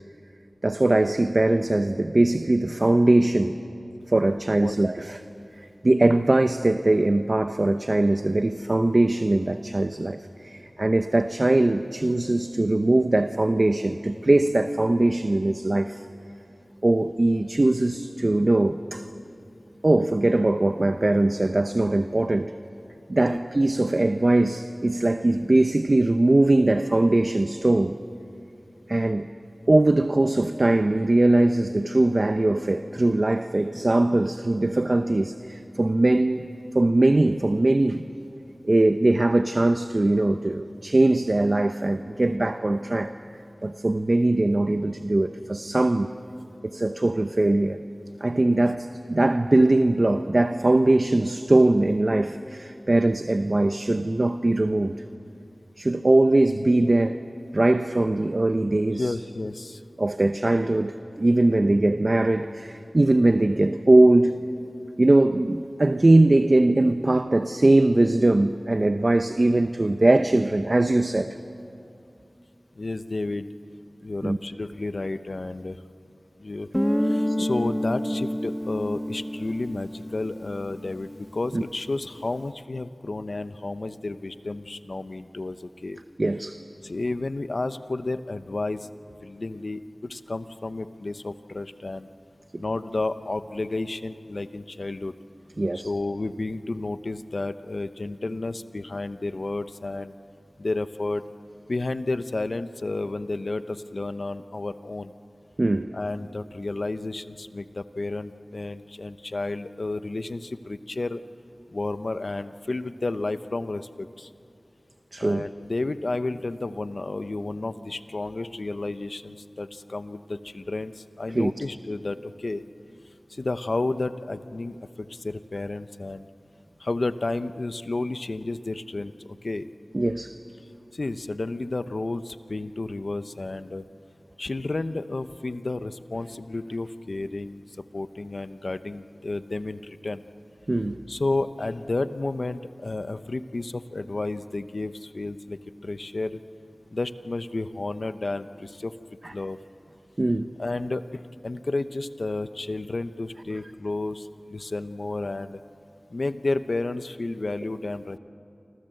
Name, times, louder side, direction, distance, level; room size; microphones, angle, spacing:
voice 1, 0.6-3.6 4.1-5.2 5.8-16.0 16.8-19.1 19.8-22.5 23.1-28.0 28.9-29.3 29.7-38.1 38.6-43.1 43.6-46.1 46.6-47.8 48.2-54.9 55.8-57.2 57.5-59.1 60.0-64.4 65.0-71.4 74.2-74.4 77.3-77.5 81.5-81.6 86.2-86.6 95.6-95.9 105.6-105.9 115.1-115.5 121.3-121.5 129.9-130.4 140.7-141.0 149.2-149.3 150.2-150.5, right 2 dB, 50° right, 0.8 m, -21 dB
voice 2, 4.3-4.7 23.3-23.4 48.3-48.6 59.0-59.8 72.8-73.5 74.0-75.8 76.4-76.7 77.0-86.0 86.8-88.9 89.2-92.1 92.6-95.1 95.7-100.1 100.6-101.2 101.7-105.1 105.9-111.2 111.7-114.3 115.2-122.6 123.3-126.3 126.8-129.7 130.9-133.8 134.4-137.6 137.9-140.2 141.1-145.6 145.8-146.4 146.9-148.9 149.3-149.6 150.6-155.6 156.1-158.2, left 2 dB, 70° left, 0.9 m, -31 dB
Guitar, 76.7-81.3, equal, 5° left, 1.2 m, -28 dB
29.0 x 25.5 x 7.9 m
wide cardioid pair, 45°, 0 cm